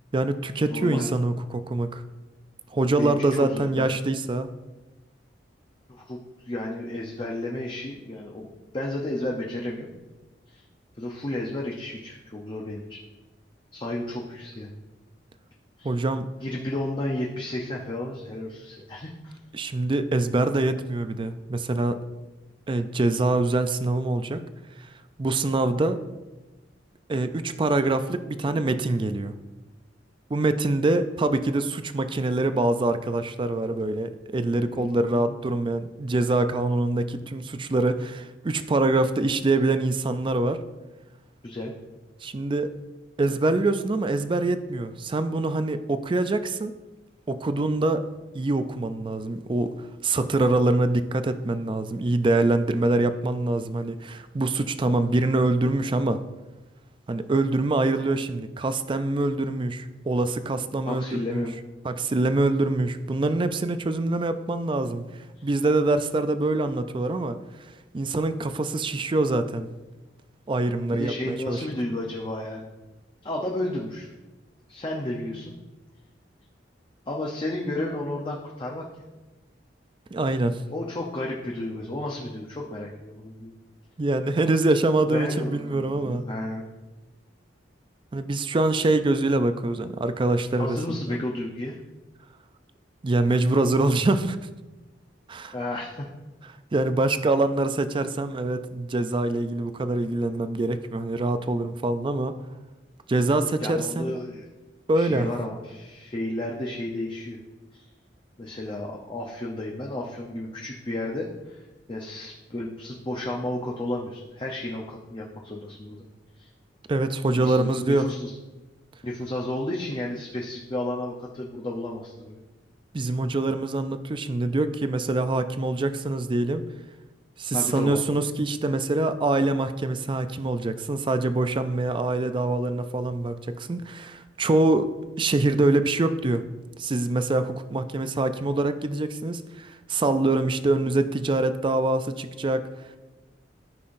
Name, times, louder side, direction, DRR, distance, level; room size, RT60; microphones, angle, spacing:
voice 1, 0.1-2.0 2.7-4.5 15.8-16.3 19.5-22.0 22.7-24.4 25.2-26.0 27.1-29.3 30.3-40.6 42.2-42.7 43.2-46.7 47.3-48.0 48.3-49.7 50.0-56.2 57.1-61.4 61.8-65.1 65.4-67.4 67.9-69.7 70.5-71.6 80.1-80.6 84.0-86.3 88.1-91.2 93.0-94.4 95.3-95.5 96.7-102.3 103.1-104.1 104.9-105.3 116.9-118.1 122.9-126.6 127.4-134.9 135.2-136.4 136.8-142.6, right 2 dB, 25° right, 10 dB, 0.4 m, -24 dB
voice 2, 0.7-1.1 3.0-4.0 5.9-6.2 6.4-9.9 10.5-10.6 11.0-13.0 13.7-14.8 15.8-15.9 16.4-19.4 34.7-35.4 41.4-41.7 60.9-61.6 65.4-65.5 70.9-72.7 73.2-74.1 74.7-75.5 77.1-78.8 80.7-83.5 85.1-86.7 90.6-91.8 95.5-96.1 103.6-104.5 104.9-107.4 107.7-107.9 108.4-116.0 116.4-116.5 117.3-118.3 119.0-122.4 127.5-128.0, left 1 dB, 25° left, -1 dB, 0.7 m, -32 dB
13.5 x 5.6 x 2.6 m, 1.1 s
head